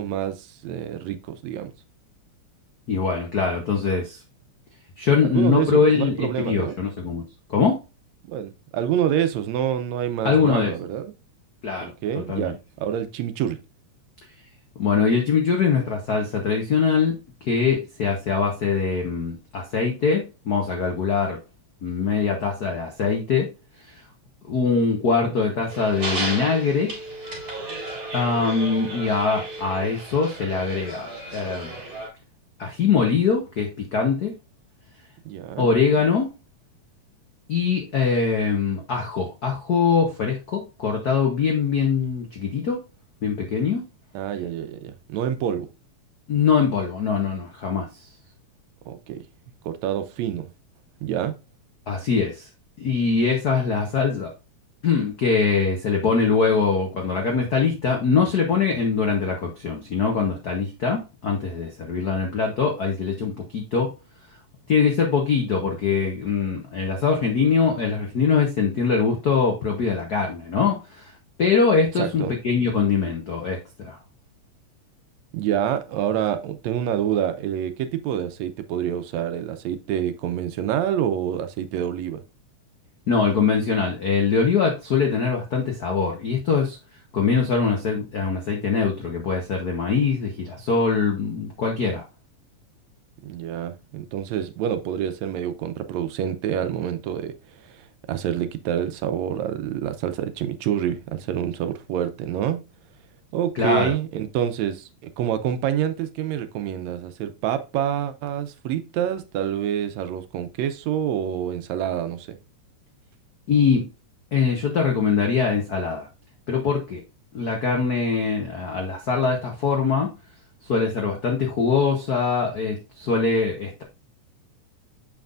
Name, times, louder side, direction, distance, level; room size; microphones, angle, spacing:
voice 1, 0.0-1.7 5.2-6.8 8.2-11.1 11.8-13.6 28.6-28.8 35.3-35.7 44.1-45.7 48.9-49.2 49.6-50.5 51.0-51.4 72.0-72.3 75.3-82.2 93.2-97.4 97.6-102.7 103.3-112.4, right 10 dB, 75° right, 1.9 m, -27 dB
voice 2, 2.9-4.2 5.0-7.2 7.5-7.8 10.2-10.7 11.6-12.5 14.8-17.2 17.5-21.4 21.8-23.5 24.5-26.9 28.1-31.7 32.6-34.3 35.6-36.3 37.5-42.8 43.2-43.8 46.3-47.9 51.9-52.5 52.8-54.3 54.8-63.9 64.7-71.0 71.4-74.0 83.1-86.8 87.1-92.0 103.6-103.9 113.5-113.8 114.3-116.1 116.5-117.0 117.3-120.1 120.6-123.8, left 5 dB, 80° left, 0.8 m, -22 dB
sound 1, 25.7-32.1, right 2 dB, 30° right, 3.7 m, -33 dB
7.2 x 5.7 x 2.5 m
omnidirectional pair, 3.3 m